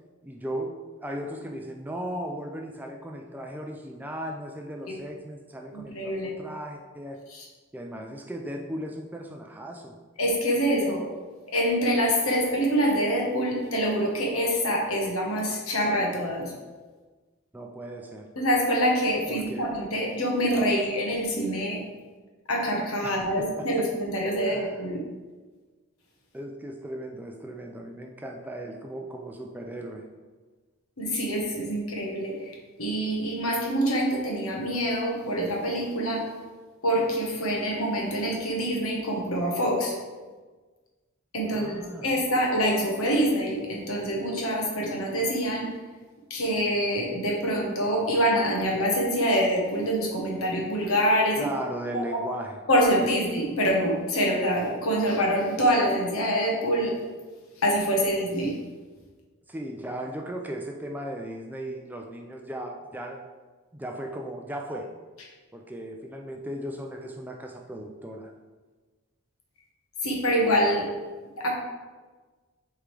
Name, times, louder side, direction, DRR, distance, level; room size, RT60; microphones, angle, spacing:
voice 1, 0.2-7.2 7.7-9.9 17.5-18.3 19.3-19.7 23.0-23.7 24.4-24.8 26.3-30.0 41.5-42.2 51.4-52.6 59.5-63.3 63.7-64.9 65.5-68.3, right 1 dB, 10° right, 2 dB, 0.3 m, -37 dB
voice 2, 5.7-6.3 7.3-7.4 10.2-11.1 11.5-16.5 18.4-21.8 22.5-25.0 31.0-36.3 36.8-39.9 41.3-45.7 46.3-51.4 51.9-52.0 52.7-57.0 57.6-58.6 70.0-70.9 71.4-71.5, equal, 75° left, -1 dB, 1.3 m, -25 dB
7.7 x 3.7 x 3.3 m, 1.3 s
head